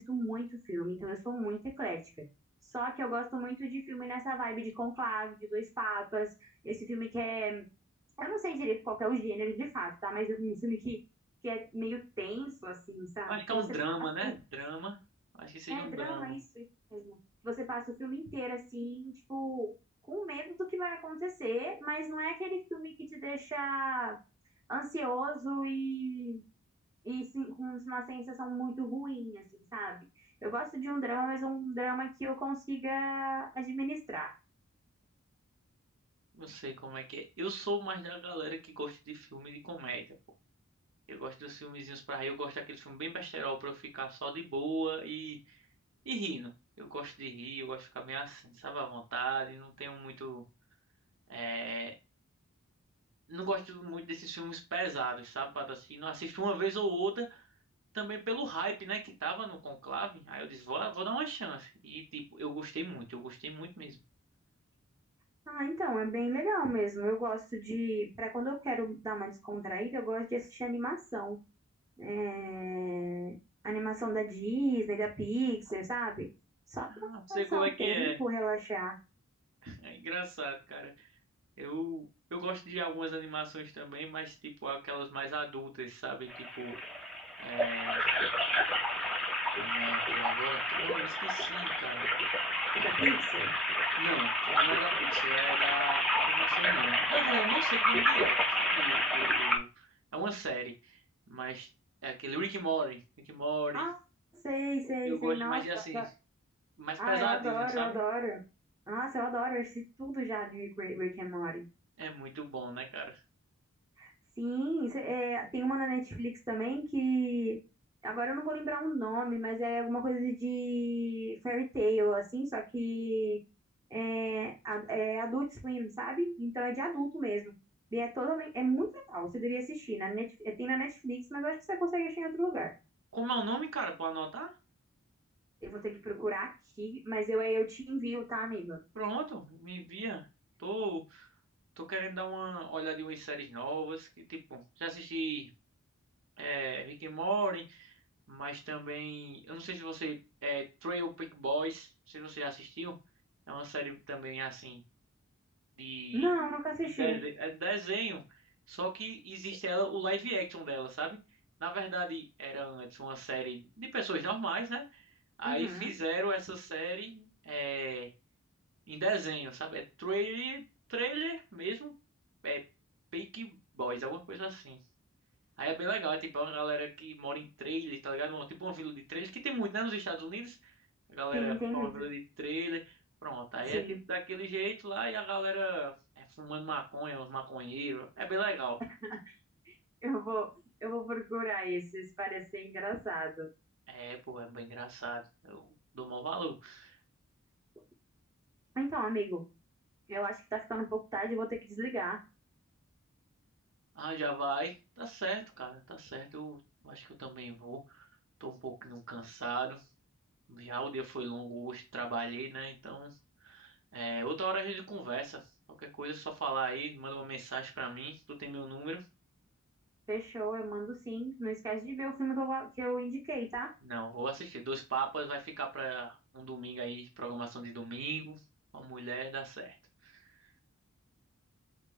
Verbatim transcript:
muito filme, então eu sou muito eclética. Só que eu gosto muito de filme nessa vibe de Conclave, de Dois Papas, esse filme que é... Eu não sei direito qual que é o gênero de fato, tá? Mas é um filme que, que é meio tenso, assim, sabe? Acho que é um drama, né? Drama. Acho que seria é, um drama. É, drama, isso mesmo. Você passa o filme inteiro, assim, tipo, com medo do que vai acontecer, mas não é aquele filme que te deixa ansioso e, e sim, com uma sensação muito ruim, assim, sabe? Eu gosto de um drama, mas um drama que eu consiga administrar. Não sei como é que é. Eu sou mais da galera que gosta de filme de comédia, pô. Eu gosto dos filmezinhos pra rir. Eu gosto daquele filme bem besterol pra eu ficar só de boa e, e rindo. Eu gosto de rir, eu gosto de ficar bem assim, sabe, à vontade. Não tenho muito... É... Não gosto muito desses filmes pesados, sabe, para assim. Não assisto uma vez ou outra... Também pelo hype, né, que tava no Conclave. Aí eu disse, vou, vou dar uma chance. E, tipo, eu gostei muito, eu gostei muito mesmo. Ah, então, é bem legal mesmo. Eu gosto de... Pra quando eu quero dar uma descontraída, eu gosto de assistir animação. É... Animação da Disney, da Pixar, sabe? Só pra ah, sei como é que é. Relaxar. É engraçado, cara. Eu, eu gosto de algumas animações também, mas, tipo, aquelas mais adultas, sabe? Tipo... É... Não, agora eu esqueci, cara. É da Pixar? Não, não é da Pixar, é da... Eu não sei não. Eu não sei quem é. É uma série, mas é aquele Rick and Morty. Rick and Morty. Ah, sei, sei, eu sei. Eu gosto mais de assim, mais ah, pesadinho, eu adoro, sabe? Eu adoro. Nossa, eu adoro, eu assisti tudo já de Rick and Morty. É muito bom, né, cara? Sim, é, tem uma na Netflix também que... Agora eu não vou lembrar o nome, mas é alguma coisa de fairy tale, assim, só que é, é Adult Swim, sabe? Então é de adulto mesmo. E é totalmente... É muito legal, você deveria assistir. Na Net, tem na Netflix, mas eu acho que você consegue achar em outro lugar. Como é o nome, cara? Pode anotar? Eu vou ter que procurar aqui, mas eu, eu te envio, tá, amigo? Pronto, me envia. Tô... Tô querendo dar uma olhadinha em séries novas, que tipo, já assisti é, Rick and Morty, mas também, eu não sei se você, é Trail Pick Boys, se você já assistiu, é uma série também assim, de... Não, nunca assisti. De, é desenho, só que existe ela, o live action dela, sabe? Na verdade, era antes uma série de pessoas normais, né? Aí uhum. fizeram essa série é, em desenho, sabe? É Trail... trailer mesmo, é Peaky Boys, alguma coisa assim. Aí é bem legal, é tipo uma galera que mora em trailer, tá ligado? Tipo uma vila de trailer, que tem muito, né, nos Estados Unidos. A galera mora uma vila de trailer, pronto. Aí Sim. é tipo daquele jeito lá e a galera é fumando maconha, os maconheiros. É bem legal. eu, vou, eu vou procurar isso, isso parece ser engraçado. É, pô, é bem engraçado. Eu dou mau valor. Então, amigo... Eu acho que tá ficando um pouco tarde e vou ter que desligar. Ah, já vai? Tá certo, cara, tá certo. Eu acho que eu também vou. Tô um pouquinho cansado. Já o dia foi longo hoje, trabalhei, né? Então, é, outra hora a gente conversa. Qualquer coisa é só falar aí, manda uma mensagem pra mim. Tu tem meu número? Fechou, eu mando sim. Não esquece de ver o filme que eu, que eu indiquei, tá? Não, vou assistir. Dois Papas vai ficar pra um domingo aí, programação de domingo. Uma mulher dá certo.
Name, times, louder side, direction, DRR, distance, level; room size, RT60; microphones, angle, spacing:
voice 1, 0.0-2.0 2.7-7.6 8.2-11.0 11.4-13.7 14.2-14.3 15.7-16.6 16.9-17.2 17.4-19.8 20.1-24.2 24.7-26.4 27.0-29.4 29.7-30.0 30.4-34.3 65.5-71.4 72.0-73.4 73.6-76.3 76.7-76.9 77.3-79.0 92.7-93.5 103.7-104.0 104.4-106.1 107.0-108.4 108.9-111.7 114.0-117.6 118.0-123.4 123.9-127.5 127.9-132.7 135.6-138.8 156.1-157.2 165.4-165.9 181.3-182.1 183.7-184.0 189.0-189.3 189.7-189.8 190.0-190.5 190.8-193.5 198.7-199.4 200.1-202.2 220.1-223.7, right 1 dB, 15° right, -2 dB, 0.7 m, -35 dB
voice 2, 13.3-15.0 15.4-16.4 36.3-40.0 41.1-45.6 46.1-46.5 46.8-50.4 51.3-51.9 53.3-57.4 57.9-64.0 76.9-78.2 79.6-81.1 81.6-86.3 86.6-86.7 87.4-88.0 89.5-92.1 92.8-93.2 94.0-101.0 101.3-101.7 102.0-103.9 105.0-106.0 106.8-108.0 112.0-113.2 133.1-134.5 138.9-140.2 140.6-141.3 141.8-145.5 146.4-147.9 148.3-152.9 153.5-154.8 155.8-156.3 156.8-158.2 158.7-161.2 161.6-165.0 165.4-168.1 168.9-170.6 170.9-171.9 172.4-172.6 173.1-174.8 175.6-180.6 181.1-183.0 183.2-183.8 184.1-188.8 193.9-195.7 195.9-197.0 203.9-208.1 208.4-209.8 210.5-213.1 213.4-215.4 215.8-219.0 223.8-228.4 228.7-229.7 230.0-230.2, right 3 dB, 70° right, 2 dB, 0.8 m, -37 dB
sound 1, 86.3-99.6, equal, ahead, 0.3 m, -30 dB
5.0 x 2.0 x 2.3 m, 0.27 s
head